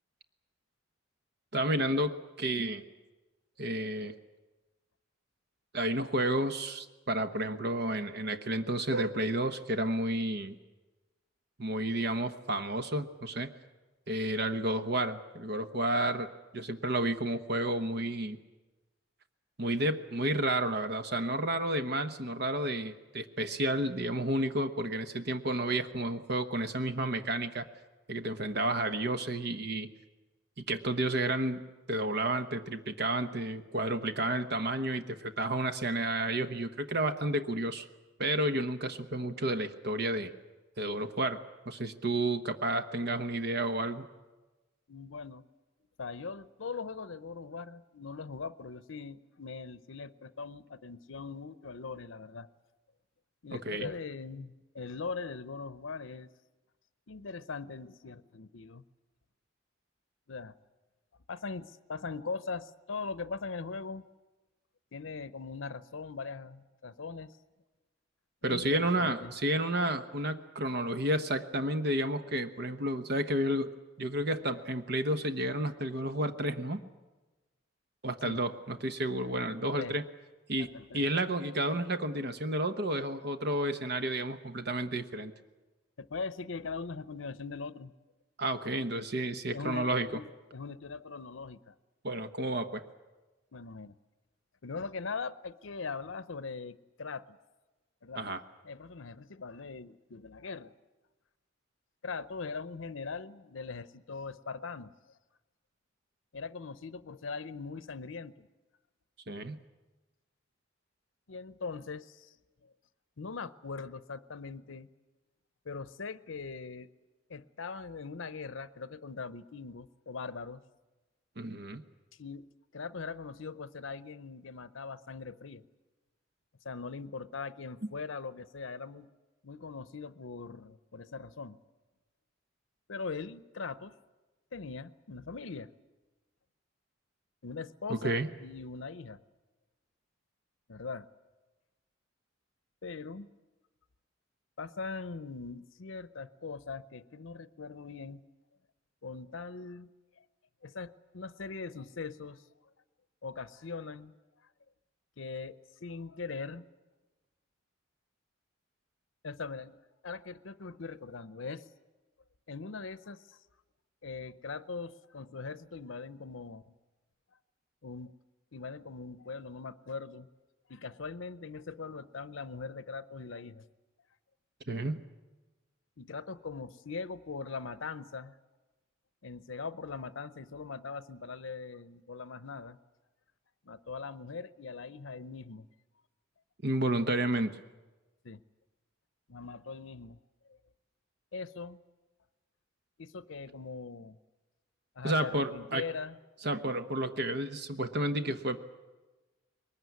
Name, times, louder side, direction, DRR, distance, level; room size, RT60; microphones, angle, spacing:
voice 1, 1.5-2.8 3.6-4.1 5.7-10.6 11.6-13.5 14.1-16.3 16.5-18.4 19.6-27.6 28.1-29.9 30.6-31.6 31.9-37.9 38.2-40.3 40.8-41.4 41.7-44.0 53.5-53.9 68.4-73.7 74.0-76.8 78.0-80.0 80.5-85.3 88.4-90.1 92.0-92.8 98.1-98.4 109.3-109.6 121.4-121.8 137.9-138.3 174.7-175.0 186.6-187.6 195.0-195.8 196.4-198.6, right 1 dB, 55° right, 8 dB, 1.1 m, -31 dB
voice 2, 44.9-45.4 46.0-52.5 53.4-56.3 57.1-58.8 60.3-60.5 61.3-64.0 64.9-67.4 68.4-69.3 78.2-78.4 79.7-79.9 80.6-81.1 86.0-87.9 89.5-91.7 93.5-93.9 94.6-97.4 98.0-98.3 98.6-100.7 102.0-104.9 106.3-108.5 111.3-112.3 112.6-112.7 113.2-114.9 115.6-116.9 117.3-120.6 122.2-122.5 122.7-125.6 126.6-129.1 129.4-131.6 132.9-133.9 134.5-135.7 137.4-139.2 140.7-141.1 142.8-143.3 144.6-148.2 149.0-149.9 150.6-152.5 153.2-154.1 155.2-156.7 159.2-159.8 160.0-161.7 162.5-163.4 164.0-166.8 167.8-168.2 168.5-170.3 170.7-173.7 176.0-178.3 179.2-182.8 183.7-185.7 188.2-188.4 189.3-190.2 190.5-190.6 191.3-191.8 193.0-194.2 195.0-196.2, left 4 dB, 85° left, 15 dB, 0.7 m, -41 dB
22.0 x 20.5 x 9.5 m, 1.2 s
head